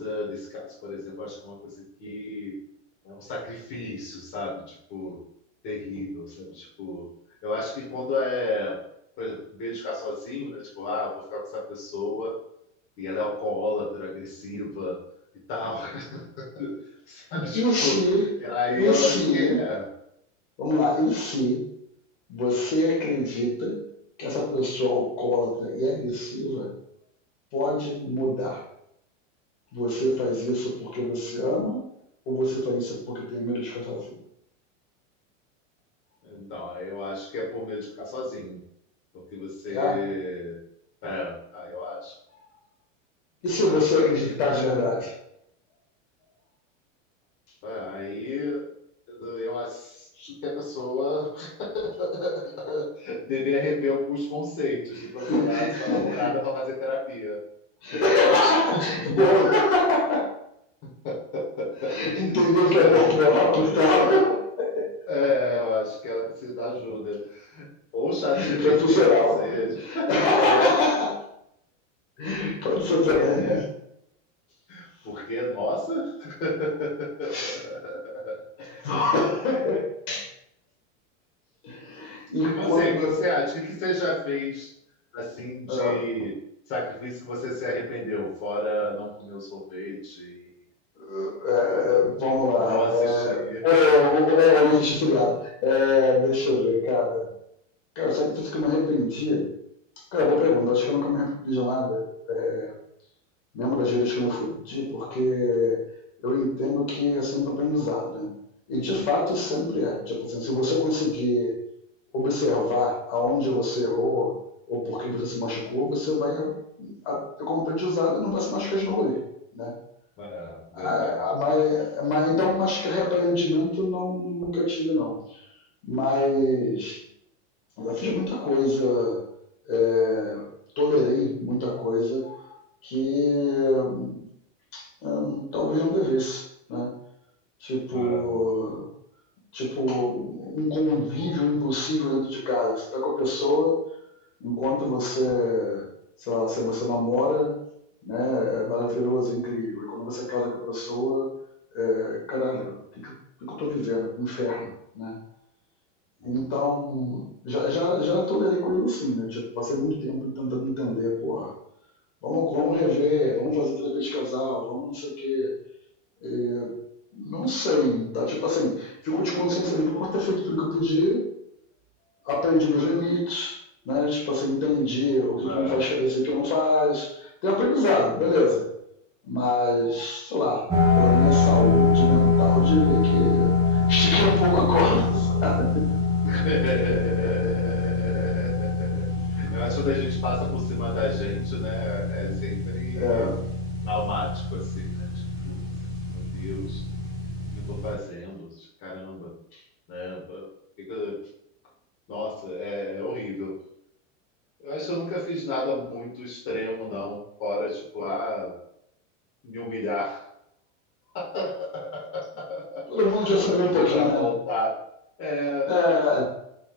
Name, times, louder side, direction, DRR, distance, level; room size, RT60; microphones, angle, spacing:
voice 1, 0.0-1.7 2.0-2.5 3.0-5.2 5.6-7.1 7.4-8.8 9.2-12.4 13.0-14.9 15.5-16.8 17.1-18.0 18.4-19.9 36.2-38.6 39.3-40.5 41.0-42.1 43.6-44.1 44.4-44.5 47.6-48.7 49.1-57.4 58.2-58.9 59.1-59.3 61.0-62.1 62.5-63.3 65.1-70.8 73.1-73.6 74.7-78.4 82.4-84.7 85.1-86.3 86.7-90.5 91.9-93.6 93.9-94.0 120.2-121.2 137.9-138.4 156.2-156.4 175.4-175.9 186.2-189.1 189.4-193.3 193.8-195.1 195.4-195.6 196.1-196.8 197.5-199.3 199.9-200.5 200.8-201.2 202.1-203.5 204.6-208.5 209.4-210.2 211.1-213.0 213.3-214.7 215.2-216.2, left 2 dB, 30° left, -6 dB, 1.2 m, -30 dB
voice 2, 17.5-18.3 18.7-19.6 20.6-21.7 22.3-23.8 24.2-26.7 27.5-28.6 29.7-31.8 32.3-34.1 39.7-40.0 43.4-45.1 55.2-56.3 57.8-60.3 61.9-64.9 68.3-71.2 72.2-73.6 77.3-77.6 78.6-80.3 81.6-83.2 85.7-86.0 91.0-97.3 97.9-99.5 100.0-102.7 103.5-105.9 106.2-108.3 108.7-111.6 112.1-114.4 114.7-119.2 119.5-119.7 120.7-125.4 125.8-127.0 127.8-129.2 129.6-130.5 130.8-132.5 132.8-134.2 134.7-136.9 137.6-138.9 139.5-143.8 144.4-145.9 146.2-147.6 148.0-151.3 151.7-153.1 153.4-155.2 156.2-161.5 162.2-165.5 166.2-166.7 167.1-171.3 172.2-173.6 173.8-178.7 179.2-180.7 180.9-185.9 192.9-193.4 212.9-214.3 215.7-216.2, left 2 dB, 55° left, -1 dB, 1.5 m, -24 dB
sound 1, 180.7-197.9, left 4 dB, 10° right, 0.4 m, -24 dB
3.8 x 2.8 x 3.0 m, 0.75 s
supercardioid pair, 150°, 38 cm